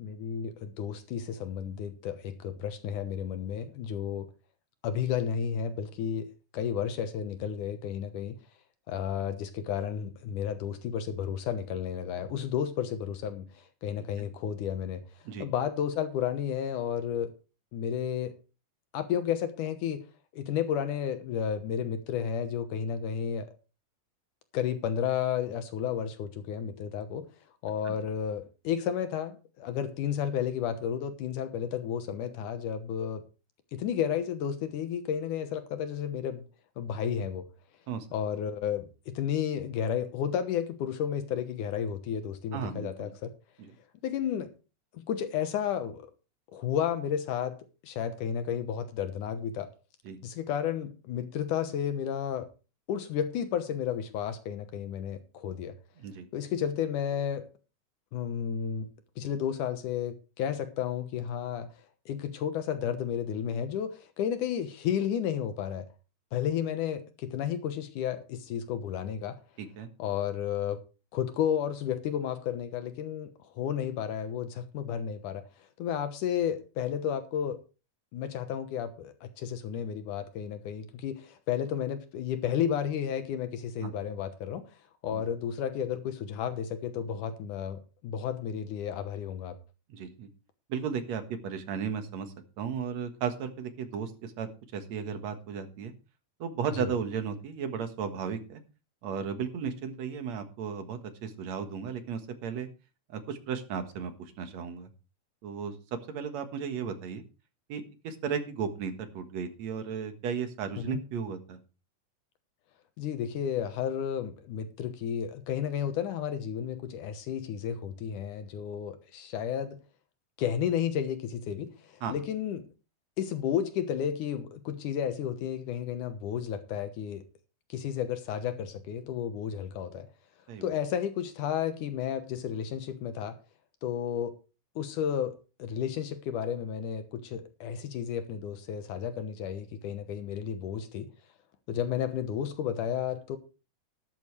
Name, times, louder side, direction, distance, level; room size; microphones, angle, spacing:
voice 1, 0.0-4.3 4.8-6.3 6.5-8.4 8.9-15.0 15.4-17.3 17.7-18.3 18.9-20.0 20.3-23.6 24.5-27.3 27.6-33.2 33.7-36.4 36.8-37.5 38.1-43.3 44.0-44.5 44.9-46.1 46.5-47.6 47.8-49.7 50.2-52.5 52.9-55.8 56.3-57.5 58.1-58.9 59.2-61.7 62.1-65.8 66.3-69.4 70.0-70.8 71.1-75.4 75.8-77.6 78.1-84.6 85.0-89.6 96.8-96.9 110.8-111.0 113.0-119.8 120.4-122.7 123.2-127.2 127.7-130.1 130.6-133.4 133.8-134.3 134.8-135.3 135.6-141.1 141.7-143.4, left 8 dB, 75° left, 2.6 m, -32 dB
voice 2, 42.5-43.1 43.6-43.7 50.0-50.2 56.0-56.3 69.6-69.9 83.8-83.9 85.1-85.2 89.9-90.3 90.7-95.9 96.4-98.6 99.0-102.7 103.1-104.9 105.4-105.8 106.1-107.2 107.7-111.6 122.0-122.2 130.5-130.7, right 7 dB, 60° right, 2.6 m, -35 dB
13.0 x 12.5 x 3.3 m
omnidirectional pair, 3.7 m